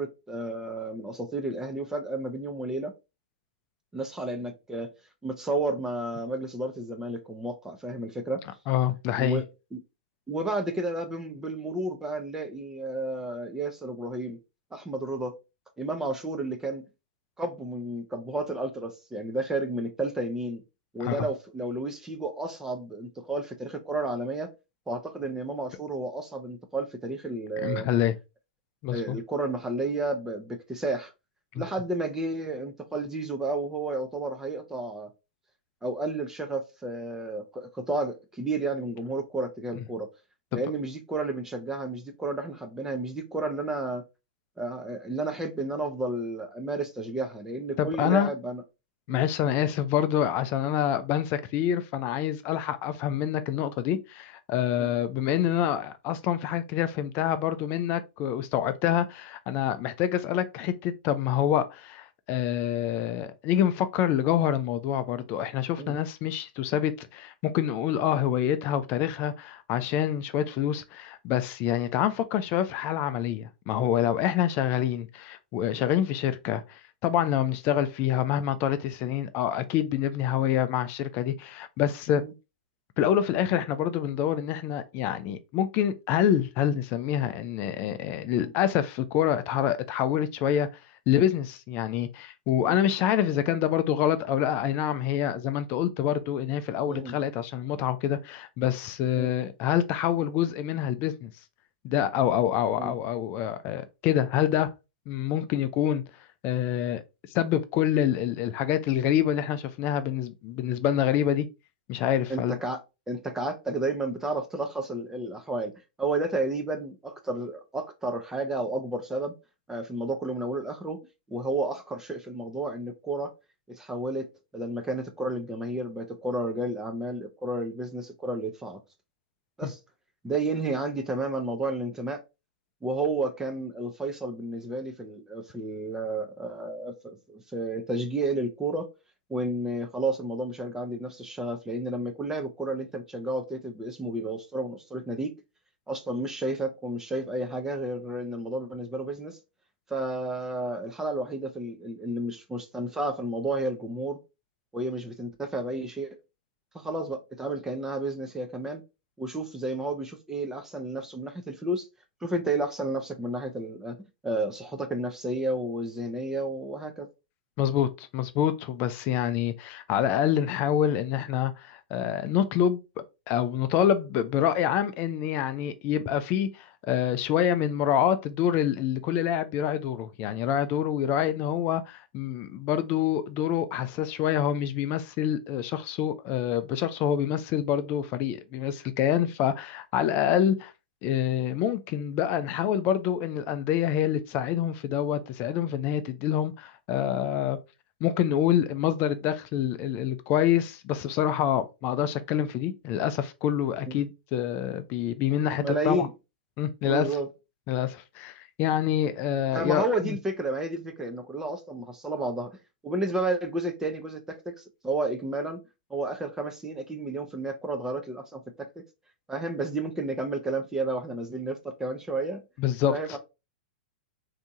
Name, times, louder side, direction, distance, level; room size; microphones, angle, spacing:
voice 1, 0.0-2.9 3.9-4.9 5.2-8.4 9.2-9.5 9.7-9.8 10.3-14.4 14.7-15.4 15.8-16.9 17.4-20.6 20.9-24.5 24.9-27.9 28.9-31.1 31.5-35.1 35.8-40.1 40.5-44.0 44.6-48.6 49.1-49.2 54.8-54.9 65.8-65.9 82.2-82.3 88.4-88.5 92.6-92.8 96.9-97.2 99.2-99.3 102.8-102.9 112.3-112.8 113.1-115.7 116.0-119.3 119.7-121.0 121.3-123.3 123.7-128.8 129.6-129.8 130.2-132.2 132.8-138.9 139.3-145.4 145.9-149.4 149.9-154.2 154.7-156.2 156.7-158.8 159.2-161.9 162.2-164.0 164.2-167.1 203.9-204.0 205.6-206.1 206.9-207.3 209.5-212.5 212.8-215.6 215.9-218.8 219.3-222.4 222.9-223.2, right 2 dB, 10° right, 0.7 m, -31 dB
voice 2, 8.7-9.4 21.0-21.3 27.6-28.1 28.8-29.2 31.6-31.7 40.5-40.6 47.8-48.3 49.1-82.2 83.0-90.7 91.1-101.3 101.8-104.7 105.1-106.0 106.4-107.0 107.3-111.5 111.9-112.6 129.6-129.7 167.6-172.8 173.3-190.7 191.0-197.6 198.0-206.1 206.6-207.1 207.7-210.2 222.6-223.2, left 10 dB, 40° left, 0.5 m, -26 dB
3.4 x 2.8 x 2.6 m
hypercardioid pair, 125°, 5 cm